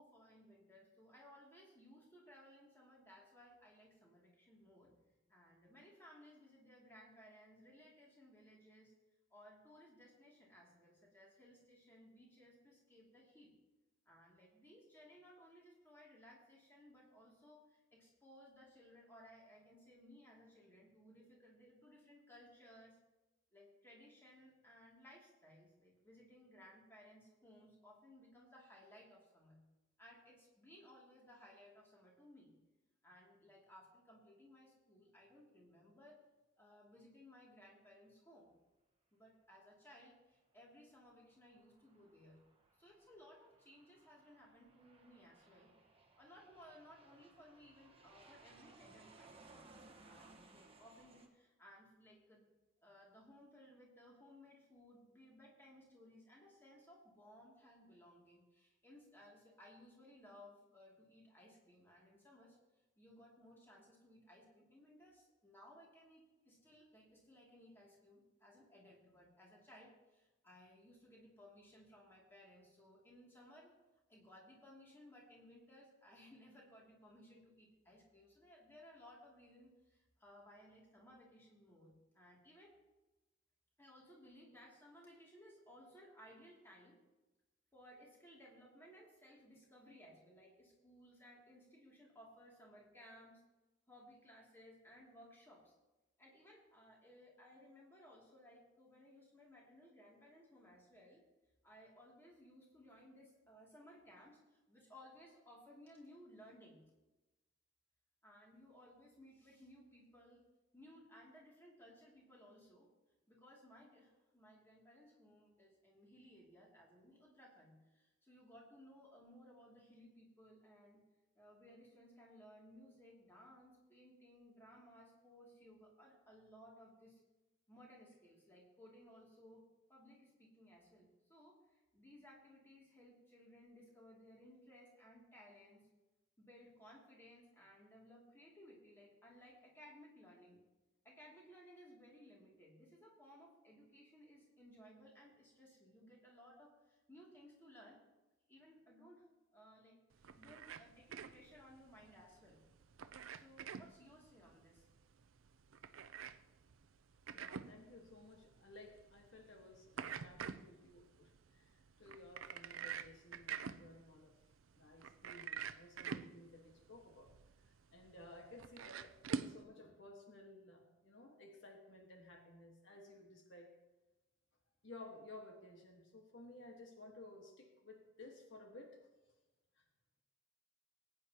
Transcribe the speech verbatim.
far in winter. So I always used to travel in summer. That's why I like summer vacation more. And many families visit their grandparents, relatives in villages, or tourist destination as well, such as hill station, beaches to escape the heat. And like these journey not only just provide relaxation but also expose the children, or I, I can say me as a children, to difficult to different cultures, like tradition and lifestyles. Like visiting grandparents' homes often becomes the highlight of summer, and it's been always the highlight of summer to me. And like after completing my school, I don't remember uh, visiting my grandparents' home, but as a child, every summer vacation I used to go there. So it's a lot of changes has been happened to me as well. Uh, not for, not only for me, even uh, for every adult. Often and like uh, uh, the home filled with the homemade food, be- bedtime stories, and a sense of warmth and belonging. In uh, so I usually love uh, to eat ice cream, and in summers you got more chances to eat ice cream. In winters, now I can eat still like still I can eat ice cream as an adult, but as a child, I used to get the permission from my parents. So in summer, I got the permission, but in winters, I never got the permission to eat ice cream. So there, there are a lot of reasons uh, why I like summer vacation more. And even I also believe that summer vacation is also an ideal time for skill development and self-discovery as well. Like schools and institutions offer summer camps, hobby classes, and workshops. And even uh, eh, I remember also like when I used my maternal grandparents' home as well. I always used to join this uh, summer camps, which always offer me a new learning, and you always meet with new people, new and the different culture people also, because my my grandparents home is in hilly areas as in the Uttarakhand. So you got to know uh, more about the hilly people, and uh, where the students can learn music, dance, painting, drama, sports, yoga, or a lot of this modern skills like coding, also public speaking as well. So these activities help children discover their interests and talents, build confidence, and develop creativity. Like unlike academic learning, academic learning is very limited. This is a form of education, is enjoyable and stress free. You get a lot of new things to learn. Even uh, don't uh, like there is uh, taking pressure on your mind as well. So what's your say on this? Thank you so much. Uh, Like I felt I was adapting with you to your conversation, hearing all of the ice cream and rest of the things that you spoke about. And uh, I can see that there's so much of personal, uh, you know, excitement and happiness as you described your your vacation. So for me, I just want to stick with this for a bit.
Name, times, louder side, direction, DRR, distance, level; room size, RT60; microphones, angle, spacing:
voice 1, 0.0-4.9 5.3-8.9 9.3-13.5 14.1-23.0 23.5-29.6 30.0-32.5 33.0-36.2 36.6-38.5 39.1-42.4 42.8-45.7 46.2-49.7 50.0-52.5 52.8-62.6 63.0-73.8 74.1-82.8 83.8-87.0 87.7-93.4 93.9-95.7 96.2-101.2 101.6-106.8 108.2-110.4 110.7-112.9 113.3-121.0 121.3-127.2 127.7-129.6 129.9-135.8 136.4-140.6 141.0-148.0 148.5-150.0 150.4-152.6 153.3-154.9, equal, 10° left, -3 dB, 2.5 m, -61 dB
Aircraft, 41.1-51.3, right 3 dB, 30° right, 1.2 m, -64 dB
sound 1, 150.1-169.6, right 6 dB, 90° right, 0.5 m, -48 dB
voice 2, 157.3-164.3 164.8-167.3 167.7-173.7 174.8-179.0 179.8-179.9, left 2 dB, 65° left, 2 dB, 1.4 m, -56 dB
20.0 x 9.5 x 2.9 m, 1.1 s
head